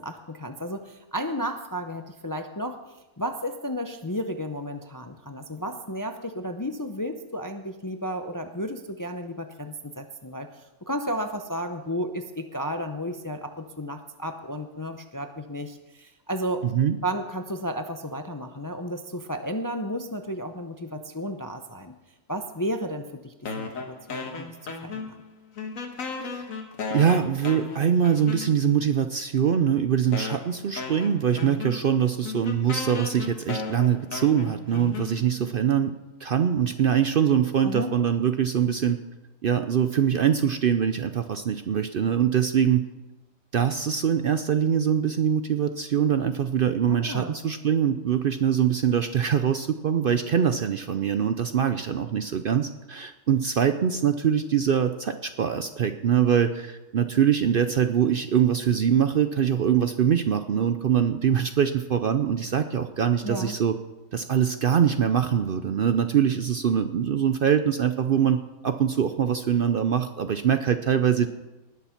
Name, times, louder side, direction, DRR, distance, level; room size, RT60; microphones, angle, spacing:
voice 1, 0.0-16.7 17.0-21.9 22.3-24.5 24.8-25.2 37.6-37.9 46.9-47.4 63.2-63.6, equal, 25° left, 7 dB, 0.5 m, -33 dB
sound 1, 23.5-25.3 25.6-28.8 29.5-29.6 30.1-35.5, left 4 dB, 85° left, 1.7 m, -35 dB
voice 2, 26.9-35.9 36.2-39.0 39.4-42.8 43.5-63.7 64.1-71.3, right 8 dB, 55° right, 9 dB, 0.6 m, -23 dB
19.5 x 7.1 x 5.8 m, 1.0 s
omnidirectional pair, 1.4 m